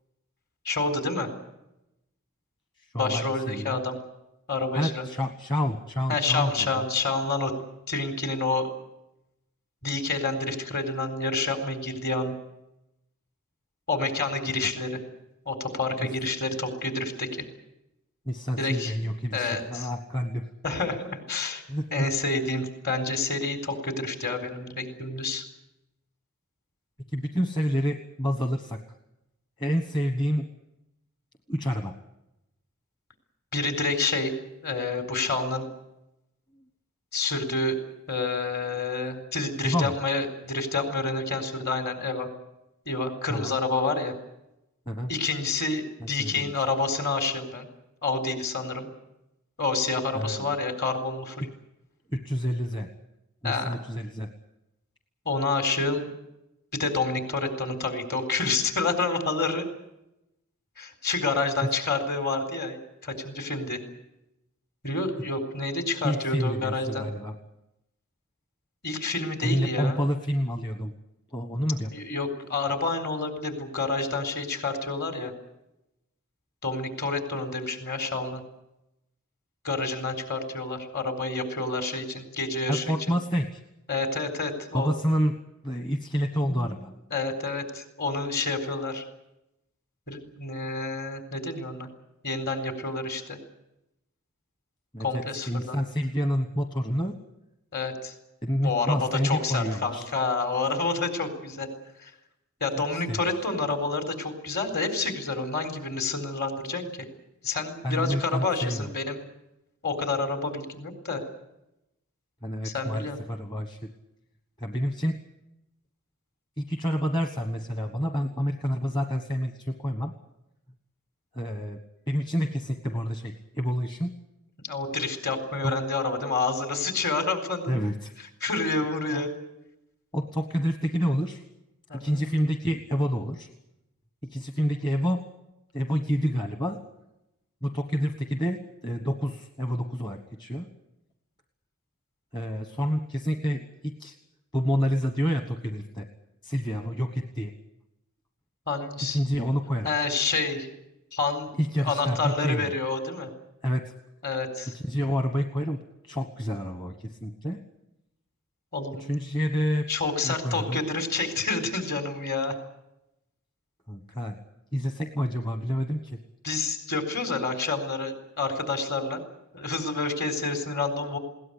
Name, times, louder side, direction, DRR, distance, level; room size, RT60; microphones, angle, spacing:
voice 1, 0.6-1.3 2.9-4.0 4.5-5.1 6.1-7.5 7.9-8.7 9.8-12.3 13.9-15.0 15.5-17.4 18.6-18.9 19.3-19.9 20.6-21.6 21.9-25.4 33.5-34.3 34.6-35.7 37.1-37.8 38.1-42.3 42.9-44.1 45.1-47.7 48.0-48.9 49.6-51.5 53.4-53.8 55.3-56.1 56.7-59.7 60.8-63.8 64.8-67.1 68.8-70.0 71.9-75.3 76.6-78.4 79.6-83.0 83.9-84.9 87.1-89.0 90.1-91.9 92.2-93.4 95.0-95.8 97.7-98.1 98.6-101.7 102.0-102.1 102.6-107.1 107.4-109.2 109.8-111.2 112.6-113.2 124.6-127.7 128.4-129.3 131.9-132.2 148.7-149.2 149.8-150.7 151.1-151.5 151.8-153.3 154.2-154.7 158.7-159.0 159.9-162.5 166.4-169.2 169.5-171.2, left 3 dB, 50° left, 6 dB, 4.0 m, -28 dB
voice 2, 2.8-3.8 4.7-6.7 18.3-20.5 21.7-22.1 27.1-28.8 29.6-30.5 31.5-31.9 39.6-39.9 43.3-43.5 44.9-45.1 46.0-46.6 50.1-50.5 52.1-52.9 53.4-54.3 66.0-67.3 69.4-70.9 71.3-71.9 82.7-83.6 84.7-85.4 85.6-87.0 94.9-97.2 98.4-100.1 103.1-103.2 107.8-108.9 112.4-113.9 114.6-115.2 116.6-120.1 121.3-121.8 122.1-124.1 125.6-125.7 127.7-128.1 129.1-129.2 130.1-131.4 131.9-133.5 134.3-135.2 135.7-136.8 137.6-140.7 142.3-144.2 144.5-146.1 146.4-147.5 149.0-149.9 151.6-152.7 153.6-153.9 154.7-157.6 159.0-159.9 160.2-160.8 163.9-164.4 164.7-166.2, equal, 20° left, 6 dB, 1.2 m, -28 dB
21.5 x 17.5 x 10.0 m, 0.89 s
head